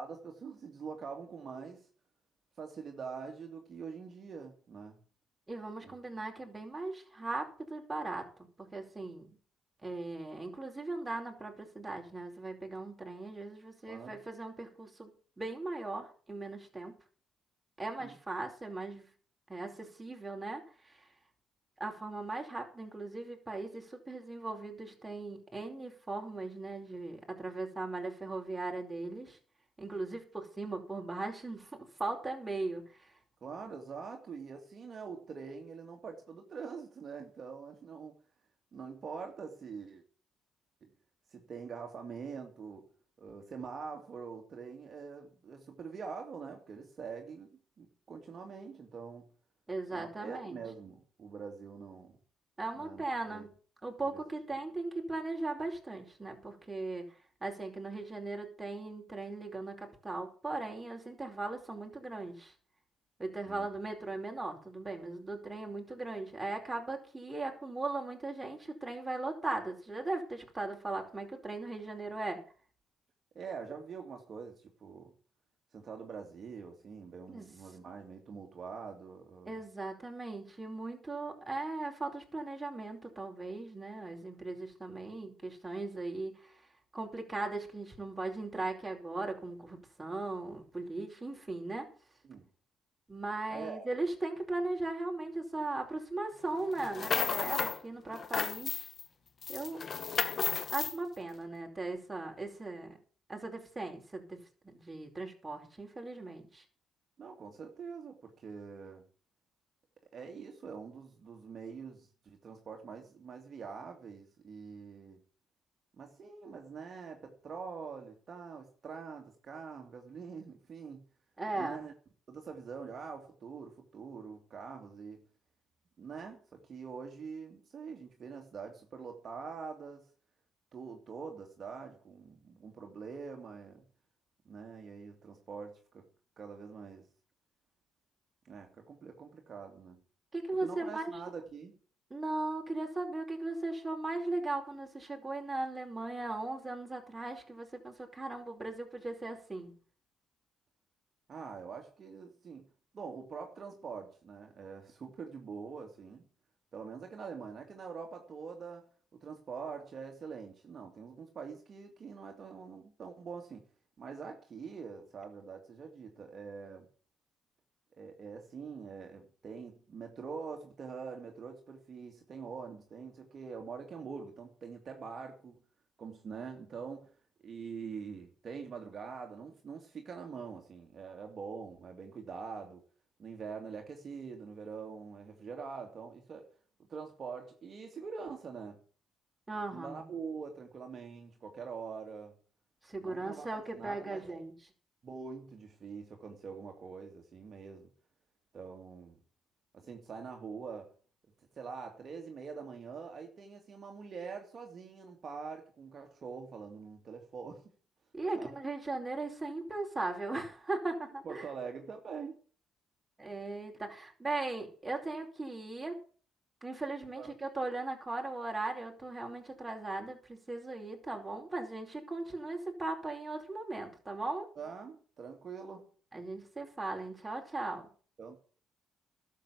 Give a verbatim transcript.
as pessoas se deslocavam com mais facilidade do que hoje em dia, né? E vamos combinar que é bem mais rápido e barato, porque assim, é, inclusive andar na própria cidade, né? Você vai pegar um trem, às vezes você vai Claro. fazer um percurso bem maior em menos tempo. É mais Sim. fácil, é mais é, acessível, né? A forma mais rápida, inclusive países super desenvolvidos têm N formas, né, de atravessar a malha ferroviária deles, inclusive por cima, por baixo, não falta meio. Claro, exato. E assim, né? O trem, ele não participa do trânsito, né? Então, não, não importa se, se tem engarrafamento, uh, semáforo, o trem é, é super viável, né? Porque ele segue continuamente. Então, é uma pena Exatamente. mesmo o Brasil não, É uma né, não pena. ter O pouco que investido. tem, tem que planejar bastante, né? Porque, assim, aqui no Rio de Janeiro tem trem ligando a capital, porém, os intervalos são muito grandes. O intervalo do Sim. metrô é menor, tudo bem, mas o do trem é muito grande. Aí acaba que acumula muita gente, o trem vai lotado. Você já deve ter escutado falar como é que o trem no Rio de Janeiro é. É, eu já vi algumas coisas, tipo, Central do Brasil, assim, bem um- umas Ex- imagens meio tumultuado. Exatamente. E muito é falta de planejamento, talvez, né? As empresas também, questões aí complicadas que a gente não pode entrar aqui agora, como corrupção, política, enfim, né? uh, Mas É, eles têm que planejar realmente essa aproximação, né, da galera aqui no próprio país. Eu acho uma pena, né, ter essa, esse, essa deficiência de, de transporte, infelizmente. não, com certeza, porque é isso, é um dos, dos meios de transporte mais, mais viáveis e mas sim, mas né, petróleo e tal, estradas, carro, gasolina, enfim, É, né? Toda essa visão de ah, o futuro, futuro, carros e né? Só que hoje, não sei, a gente vê nas cidades superlotadas, tu, toda a cidade com um problema, é, né? E aí o transporte fica cada vez mais, é, fica compli- complicado, né? o que que E tu não você conhece mais... nada aqui? Não, eu queria saber o que que você achou mais legal quando você chegou aí na Alemanha há onze anos atrás, que você pensou, caramba, o Brasil podia ser assim. Ah, eu acho que, assim, bom, o próprio transporte, né, é super de boa, assim, pelo menos aqui na Alemanha, não é que na Europa toda o transporte é excelente, não, tem alguns países que, que não é tão, tão bom assim, mas aqui, sabe, a verdade seja dita, é, é, é assim, é, tem metrô subterrâneo, metrô de superfície, tem ônibus, tem não sei o quê, eu moro aqui em Hamburgo, então tem até barco, como se, né, então... E tem de madrugada, não, não se fica na mão, assim, é, é bom, é bem cuidado. No inverno ele é aquecido, no verão é refrigerado, então isso é o transporte e segurança, né? Andar na Aham. rua tranquilamente, ququalquer hora, não Segurança é o que acontece nada, pega a mas é gente. muito difícil acontecer alguma coisa, assim mesmo. Então, assim, tu sai na rua, sei lá, treze e meia da manhã, aí tem assim uma mulher sozinha num parque com um cachorro falando num telefone. E aqui no Rio de Janeiro isso é impensável. Porto Alegre também. Eita. Bem, eu tenho que ir. Infelizmente, aqui eu tô olhando agora o horário, eu tô realmente atrasada, preciso ir, tá bom? Mas a gente continua esse papo aí em outro momento, tá bom? Tá, tranquilo. A gente se fala, hein? Tchau, tchau. Então,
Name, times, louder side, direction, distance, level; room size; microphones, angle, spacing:
voice 1, 0.0-1.9 2.6-5.0 5.8-6.0 13.9-14.2 18.0-18.1 33.4-38.2 38.7-40.0 40.8-40.9 41.3-42.9 43.2-49.3 49.9-52.2 52.8-53.5 54.1-54.2 63.5-63.7 73.3-75.1 75.7-79.5 85.0-85.1 92.2-92.4 93.5-93.9 107.2-109.1 110.1-115.2 116.0-121.0 121.5-121.9 122.3-125.2 126.0-130.1 130.7-133.8 134.5-136.0 136.4-137.1 138.4-140.0 140.6-141.8 151.3-152.7 152.9-156.2 156.7-158.8 159.1-163.6 164.0-166.9 168.0-175.6 176.0-177.1 177.4-182.8 183.2-186.5 186.9-188.8 189.7-192.3 193.0-194.4 195.0-197.9 198.5-199.2 199.7-200.9 201.6-207.6 208.3-208.5 211.2-212.4 217.1-217.3 224.6-225.9 228.2-228.4, right 5 dB, 50° right, 2.3 m, -44 dB
voice 2, 5.5-8.3 8.6-9.4 9.8-17.0 17.8-19.1 19.5-20.6 21.8-29.4 29.8-31.7 32.0-32.8 49.7-50.6 52.6-53.5 53.8-57.0 57.4-62.5 63.2-72.4 77.3-77.5 79.5-86.5 86.9-91.9 93.1-98.9 99.5-99.8 100.7-103.0 103.3-104.4 104.6-106.6 121.4-121.8 140.3-141.2 142.1-149.7 189.5-190.1 192.8-194.5 208.1-211.5 213.2-216.0 216.6-224.5 226.1-227.8, right 2 dB, 20° right, 4.7 m, -38 dB
sound 1, 96.8-97.8 98.1-99.0 99.4-101.0, left 6 dB, 50° left, 1.0 m, -33 dB
11.5 x 7.5 x 8.5 m
supercardioid pair, 65°, 0 cm